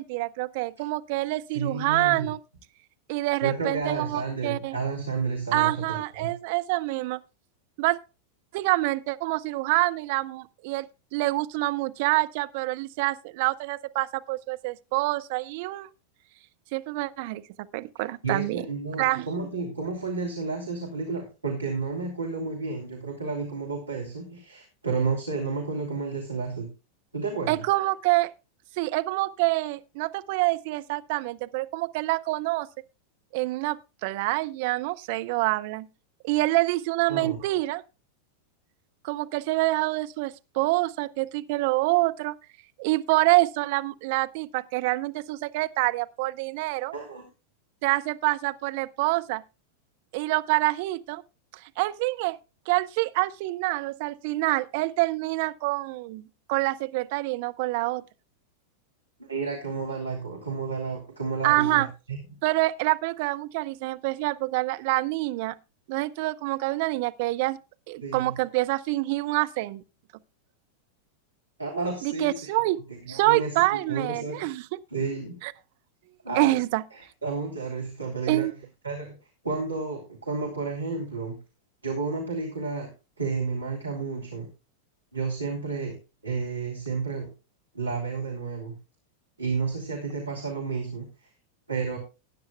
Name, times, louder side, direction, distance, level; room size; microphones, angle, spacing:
voice 1, 0.0-2.4 3.1-4.8 5.5-7.2 7.8-8.0 8.5-10.9 11.1-15.9 16.7-17.4 17.7-18.6 19.0-19.3 27.5-28.3 28.8-32.7 33.3-35.9 36.2-37.8 39.0-42.4 42.8-46.9 47.8-49.4 50.1-51.2 51.5-52.4 52.7-58.0 61.4-61.9 62.4-65.6 65.9-67.6 67.9-69.8 72.0-72.8 73.1-74.8 75.4-75.5 76.3-76.8 78.3-78.5, right 20 dB, 50° right, 0.8 m, -26 dB
voice 2, 1.5-2.3 3.4-6.3 18.2-26.7 27.1-27.6 37.1-37.3 46.9-47.3 59.2-62.2 68.0-68.4 71.6-72.5 72.9-73.5 73.9-74.5 74.9-75.4 76.2-76.6 76.9-78.5 78.8-79.1 79.4-81.4 81.8-82.9 83.2-84.5 85.1-86.0 86.2-87.3 87.7-88.8 89.4-91.3 91.7-92.0, right 4 dB, 80° right, 3.2 m, -31 dB
19.5 x 9.6 x 2.2 m
figure-of-eight pair, 90°, 0 cm